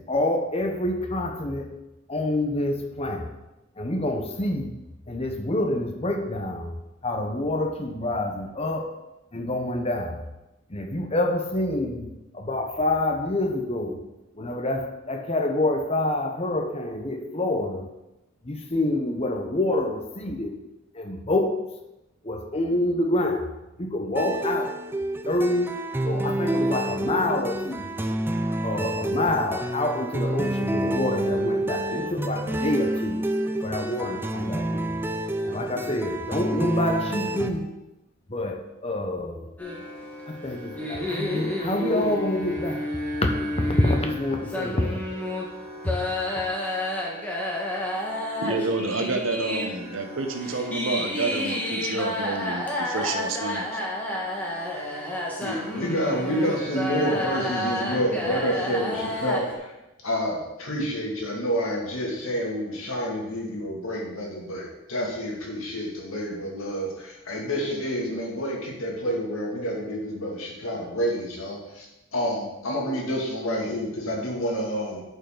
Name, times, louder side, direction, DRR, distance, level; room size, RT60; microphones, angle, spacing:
voice 1, 0.1-1.7 2.1-3.3 3.8-4.7 5.1-8.9 9.3-10.2 10.7-14.0 14.4-17.9 18.4-20.6 20.9-21.6 22.2-23.5 23.8-24.7 25.2-25.7 26.0-27.9 28.6-33.2 33.6-35.0 35.4-37.7 38.3-39.5 40.3-42.9 43.2-45.0, left 1 dB, 30° left, 4 dB, 0.9 m, -27 dB
sound 1, 24.1-37.5, right 1 dB, 10° right, 0.4 m, -28 dB
sound 2, 39.6-59.5, left 1 dB, 10° left, 1.3 m, -30 dB
voice 2, 48.4-53.8, right 3 dB, 70° right, 5 dB, 1.0 m, -29 dB
voice 3, 55.4-59.7 60.0-71.9 72.1-75.0, equal, 80° left, -2 dB, 2.3 m, -28 dB
11.0 x 5.5 x 3.9 m, 0.96 s
head